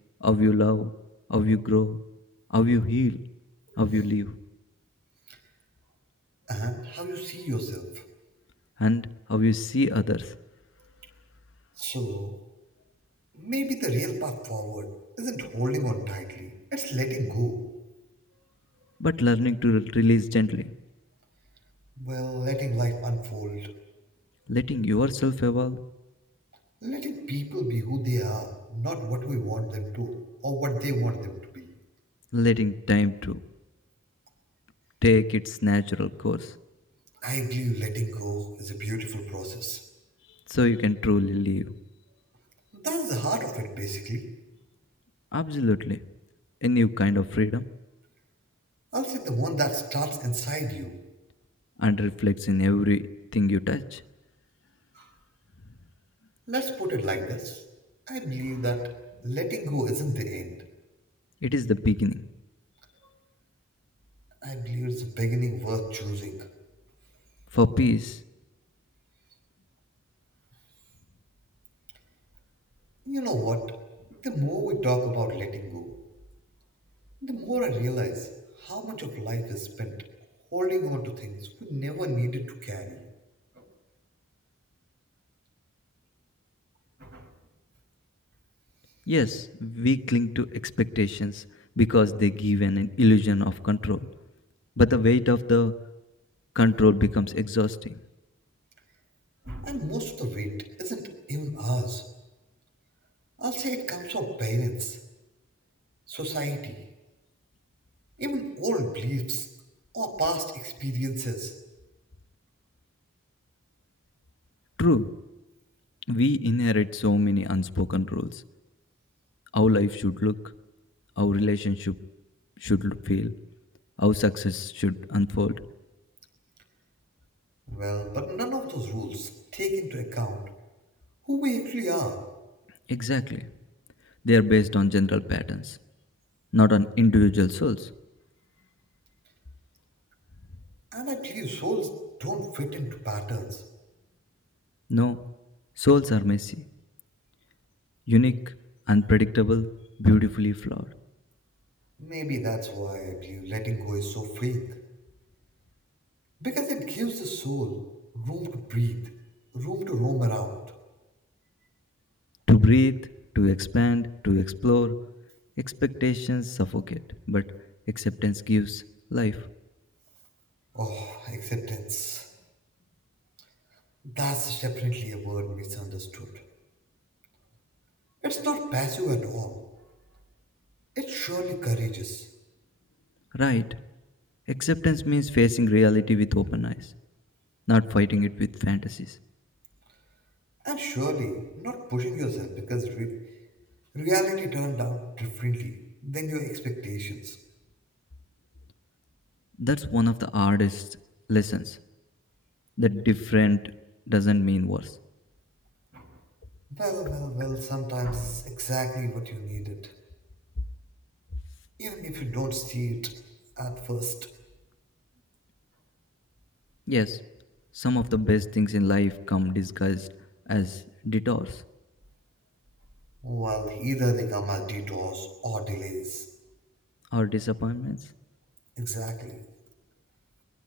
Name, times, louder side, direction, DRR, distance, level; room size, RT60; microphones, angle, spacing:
voice 1, 0.2-0.9 1.3-2.0 2.5-3.2 3.8-4.3 8.8-10.3 19.0-20.7 24.5-25.8 32.3-33.4 35.0-36.5 40.5-41.7 45.3-46.0 46.6-47.7 51.8-53.0 53.3-54.0 61.4-62.2 67.5-68.2 89.1-91.4 91.8-94.1 94.8-95.7 96.5-97.9 114.8-115.1 116.1-118.4 119.5-120.3 121.2-121.9 122.6-123.3 124.0-125.6 132.9-133.4 134.2-135.8 136.5-137.9 144.9-145.2 145.8-146.6 148.1-148.3 148.9-149.7 150.0-150.8 162.5-163.0 163.3-164.9 165.8-167.0 167.3-167.4 168.0-168.8 169.1-169.4 183.3-183.6 184.5-186.7 187.7-189.0 199.6-200.8 201.3-201.8 202.8-203.6 204.1-204.9 216.9-217.2 217.7-220.1 220.5-220.8 221.0-221.6 227.1-228.0, left 2 dB, 65° left, 10 dB, 1.0 m, -23 dB
voice 2, 6.5-8.0 11.8-12.4 13.3-14.9 15.2-17.6 22.0-23.7 26.8-30.1 30.4-31.7 37.2-39.8 42.7-44.3 48.9-51.0 55.0-55.1 56.5-57.6 58.1-58.9 59.2-60.6 64.4-66.5 73.1-73.7 74.1-75.9 77.2-78.3 78.6-79.9 80.5-83.0 83.6-83.7 87.0-87.3 99.4-100.5 100.8-102.0 103.4-105.0 106.1-106.8 108.2-109.5 109.9-111.5 127.7-130.4 131.2-132.2 140.9-141.9 142.2-143.6 152.0-154.7 156.4-157.8 158.1-159.0 159.5-160.8 170.7-172.3 174.0-176.3 178.2-179.6 181.0-182.3 190.6-193.1 193.9-195.8 196.0-197.4 205.9-206.1 206.8-209.9 211.8-213.1 213.6-214.1 223.2-226.3 228.8-229.4, right 1 dB, 50° right, 6 dB, 5.3 m, -30 dB
22.5 x 22.0 x 9.4 m, 1.0 s
head